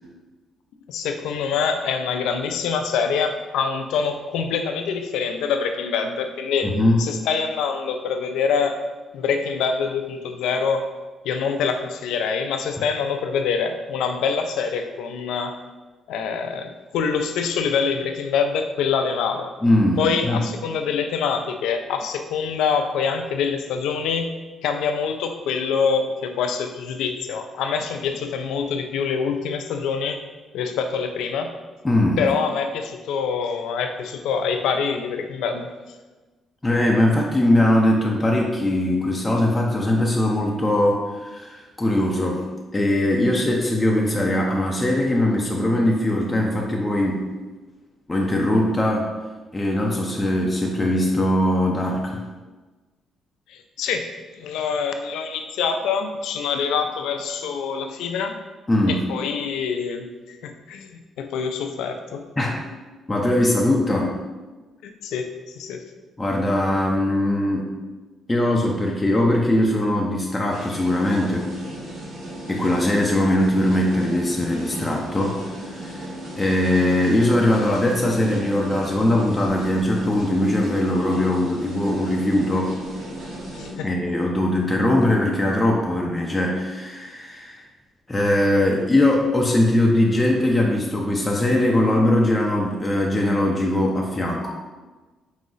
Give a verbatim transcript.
Secondo me è una grandissima serie, ha un tono completamente differente da Breaking Bad, quindi se Mhm. stai andando per vedere Breaking Bad due punto zero io non te la consiglierei, ma se stai andando per vedere una bella serie con, eh, con lo stesso livello di Breaking Bad, quella ne vale. Mm, Poi a ok. seconda delle tematiche, a seconda poi anche delle stagioni, cambia molto quello che può essere il tuo giudizio. A me sono piaciute molto di più le ultime stagioni rispetto alle prime, Mm. però a me è piaciuto, è piaciuto ai pari di Breaking Bad. Eh, ma infatti mi hanno detto in parecchi questa cosa, infatti sono sempre stato molto curioso. E io se, se devo pensare a una serie che mi ha messo proprio in difficoltà, infatti poi l'ho interrotta e non so se, se tu hai visto Dark. Sì, l'ho l'ho iniziata, sono arrivato verso la fine e Mm. poi, e poi ho sofferto. Ma tu l'hai vista tutta? Sì, sì, sì. Guarda, mm, io non lo so perché, o perché io sono distratto sicuramente, e quella serie secondo me non ti permette di essere distratto. E io sono arrivato alla terza serie, mi ricordo la seconda puntata che a un certo punto il mio cervello proprio ha avuto tipo un rifiuto e ho dovuto interrompere perché era troppo per me. Cioè, eh, io ho sentito di gente che ha visto questa serie con l'albero gerano- eh, genealogico a fianco.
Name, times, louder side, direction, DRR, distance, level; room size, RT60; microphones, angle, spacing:
voice 1, 0.9-6.7 7.0-8.8 9.1-10.9 11.2-15.6 16.1-19.5 20.0-24.4 24.6-30.2 30.5-31.5 32.2-35.7 53.5-54.1 54.4-58.4 58.9-62.2 64.8-65.8 83.5-83.9, left 6 dB, 85° left, 6 dB, 0.3 m, -25 dB
voice 2, 6.6-7.0 19.6-20.4 31.8-32.2 36.6-47.3 48.1-49.1 49.5-52.2 58.7-59.0 62.4-62.6 63.1-64.2 66.2-67.7 68.3-71.5 72.5-76.1 76.4-82.8 83.8-87.6 88.1-94.5, left 1 dB, 15° left, -2 dB, 0.5 m, -21 dB
street raining, 70.5-83.7, right 1 dB, 70° right, 1.1 m, -35 dB
4.6 x 2.0 x 3.8 m, 1.2 s
cardioid pair, 90°, 0 cm